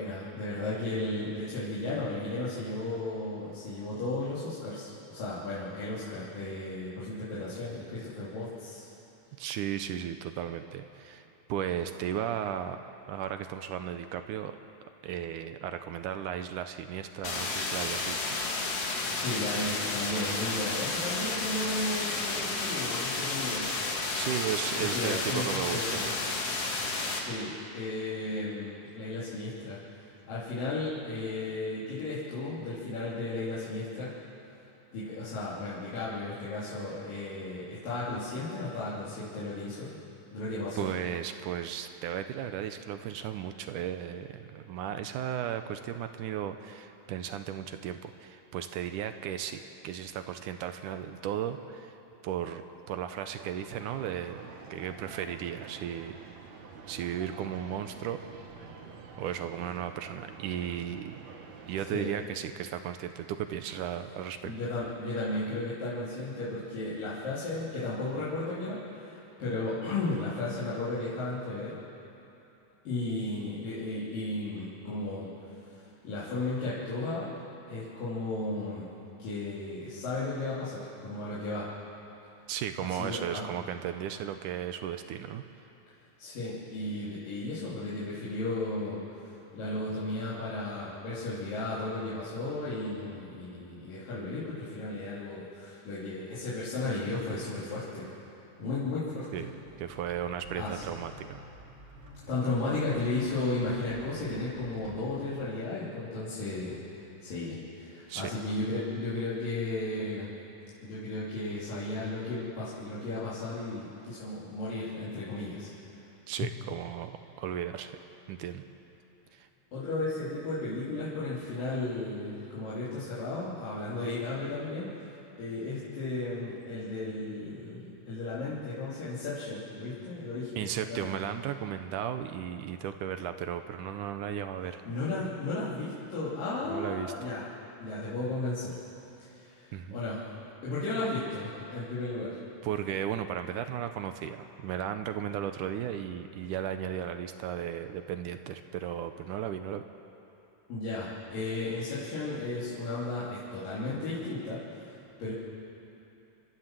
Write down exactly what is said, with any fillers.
Oiga, de verdad que el, de hecho el villano, el villano se llevó, se llevó todos los Oscars. O sea, bueno, el Oscar de, por su interpretación, Christopher Waltz. Sí, sí, sí, totalmente. Pues te iba, ahora que estamos hablando de DiCaprio, eh, a recomendar La Isla Siniestra, no sé si la hayas visto. Sí, la Sí, es, es el tipo que me gusta. Sí, eh, La Isla Siniestra. Al final, eh, ¿qué crees tú del final de La Isla Siniestra? Di- O sea, bueno, DiCaprio en este caso, eh, ¿estaba consciente o no estaba consciente de lo que hizo? De lo que pasó. Pues, pues te voy a decir la verdad, y es que lo he pensado mucho. eh. Ma- Esa cuestión me ha tenido pensante mucho tiempo. Pues te diría que sí, que sí está consciente al final del todo, por, por la frase que dice, ¿no? De que qué preferiría, si, si vivir como un monstruo o eso, como una nueva persona. Y, y yo te diría que Sí. sí, que está consciente. ¿Tú qué piensas a- al respecto? Yo, tam- yo también creo que está consciente porque la frase, que tampoco recuerdo bien, pero la frase me acuerdo que estaba en T V y, y- y- y como la forma en que actúa es como que sabe lo que va a pasar, como a lo que va. Sí, como Sí, eso es, como que ah, entendiese lo que es su destino, ¿no? sí, y, y eso, porque te prefirió la lobotomía para verse olvidada todo lo que pasó y, y- y dejarlo ir, porque al final es algo, lo que esa persona vivió fue súper fuerte, muy, muy fuerte. Sí, que fue una experiencia Así, traumática. tan traumática que le hizo imaginar cosas y tener como dos o tres realidades, pues, entonces, sí. Sí, Así que yo creo, yo creo que yo creo que sabía lo que, pas- lo que iba a pasar y quiso morir, entre comillas. sí, como olvidarse, entiendo. Otro de ese tipo de películas con el final como abierto cerrado, hablando de Italia también, eh, este, el del, el de la mente, ¿cómo se llama? Inception, ¿lo viste? El origen de la Inception me la han mente. recomendado y, y tengo que verla, pero, pero no, no, no la he llegado a ver. ¿No la, no la has visto? No la he Ah, visto. ya, ya, te puedo convencer. Ujú. Bueno, ¿y por qué no la has visto? En primer lugar. Porque, bueno, para empezar no la conocía. Me la han recomendado el otro día y, y ya la añadí a la lista de, de pendientes, pero, pero no la vi, no la vi. Ya, eh, Inception es una onda es totalmente distinta, pero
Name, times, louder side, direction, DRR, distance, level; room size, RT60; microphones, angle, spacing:
voice 1, 0.0-8.9 19.1-23.8 24.6-26.1 27.1-34.1 34.9-40.0 40.3-40.9 61.9-62.1 64.4-71.7 72.8-77.3 77.7-78.9 79.2-81.7 82.8-83.5 86.2-98.1 98.6-99.5 100.5-100.9 102.3-110.3 110.8-115.7 116.0-116.1 119.7-131.2 134.8-137.4 137.8-138.8 139.2-140.2 140.6-142.4 150.7-155.3, left 2 dB, 80° left, -11 dB, 4.8 m, -34 dB
voice 2, 9.4-12.8 13.1-14.6 15.0-18.4 24.1-26.1 40.8-52.0 52.2-52.6 52.9-54.4 54.7-56.2 56.9-58.2 59.2-61.2 61.7-64.5 82.5-85.4 99.3-99.5 99.8-101.4 108.1-108.3 116.3-118.0 118.3-118.6 119.3-119.5 130.6-134.8 136.7-137.1 139.7-140.0 142.6-149.8, right 10 dB, 75° right, 8 dB, 2.1 m, -35 dB
sound 1, 17.2-27.2, left 3 dB, 50° left, 2.9 m, -32 dB
sound 2, 53.3-62.0, right 5 dB, 60° right, 2.5 m, -48 dB
sound 3, 99.3-105.1, equal, 35° right, 2.1 m, -50 dB
30.0 x 12.5 x 7.5 m, 2.9 s
omnidirectional pair, 3.9 m